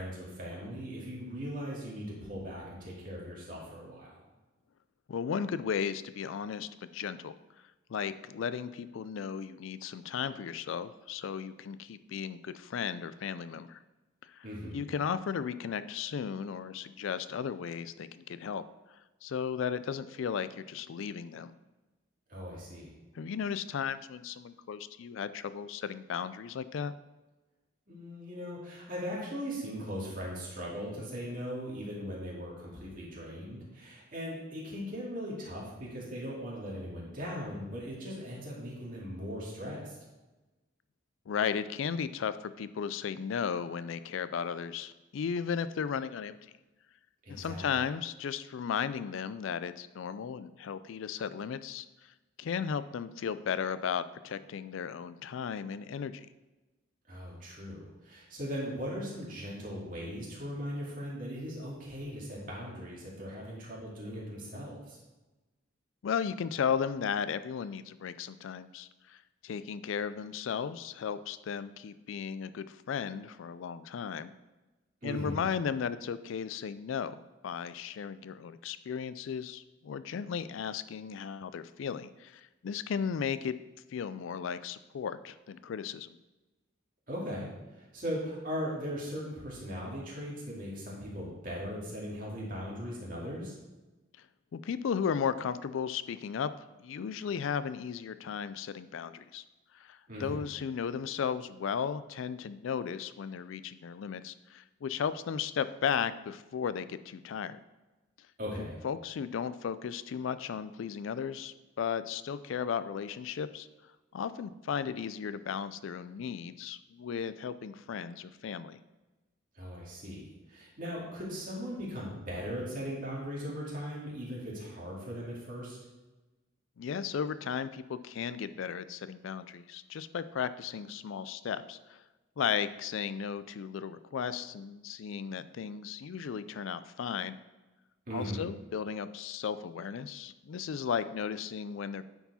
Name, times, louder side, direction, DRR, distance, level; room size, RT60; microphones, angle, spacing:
voice 1, 0.0-4.2 14.4-14.8 22.3-22.9 27.9-40.0 47.3-47.7 57.1-65.0 75.0-75.4 87.1-87.5 87.7-93.6 100.1-100.4 108.4-108.8 119.5-125.8 138.1-138.4, equal, 40° right, -5 dB, 2.3 m, -39 dB
voice 2, 5.1-7.3 7.9-13.8 14.3-14.5 14.7-18.6 19.2-21.6 23.1-26.9 41.3-46.4 47.3-51.9 52.4-56.3 66.0-74.3 75.0-83.6 83.9-86.2 94.5-96.5 96.8-99.4 99.7-107.6 108.8-113.7 114.1-118.8 126.8-132.0 132.4-137.4 138.1-142.0, left 7 dB, 75° left, 14 dB, 0.3 m, -35 dB
9.2 x 4.7 x 4.2 m, 1.1 s
head